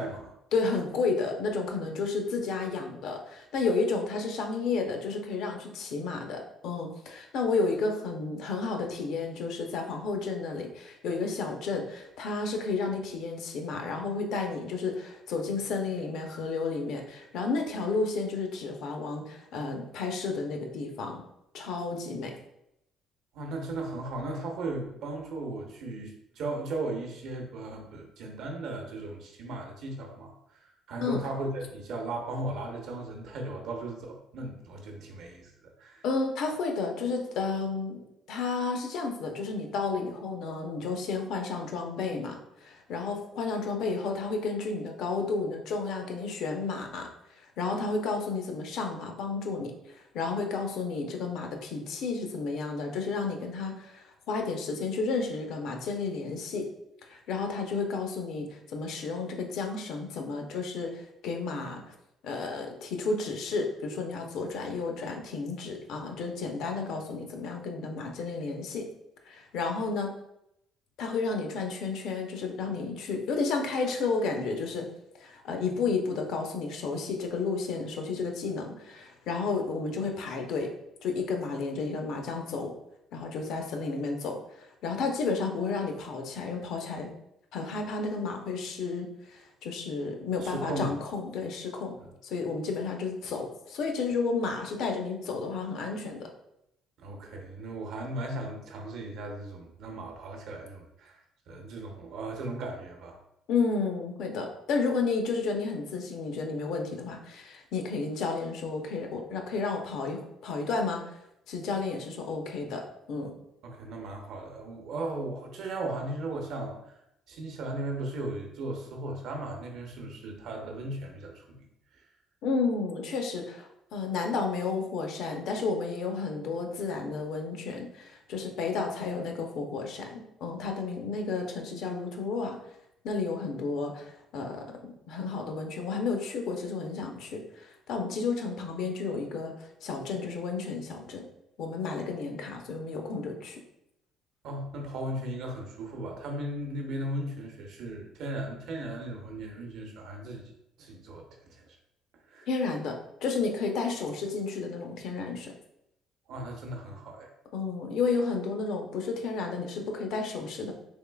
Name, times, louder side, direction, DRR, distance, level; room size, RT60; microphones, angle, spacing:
voice 1, 0.0-0.3 23.3-30.3 30.9-36.0 90.4-91.0 97.0-101.2 101.5-103.2 113.6-116.9 117.3-121.7 144.4-151.7 152.3-152.5 156.3-157.3, right 2 dB, 70° right, 2 dB, 0.7 m, -36 dB
voice 2, 0.5-21.2 21.5-22.3 31.0-31.2 36.0-38.0 38.3-47.1 47.6-56.7 57.1-61.9 62.2-68.9 69.3-70.1 71.0-74.9 75.2-80.7 81.0-82.7 83.1-87.1 87.5-91.9 92.2-96.3 103.5-111.0 111.5-113.3 122.4-132.6 133.0-139.5 139.8-141.2 141.6-143.6 152.5-155.5 157.5-160.7, left 4 dB, 70° left, 3 dB, 0.6 m, -32 dB
3.5 x 3.3 x 2.3 m, 0.81 s
cardioid pair, 125°, 0 cm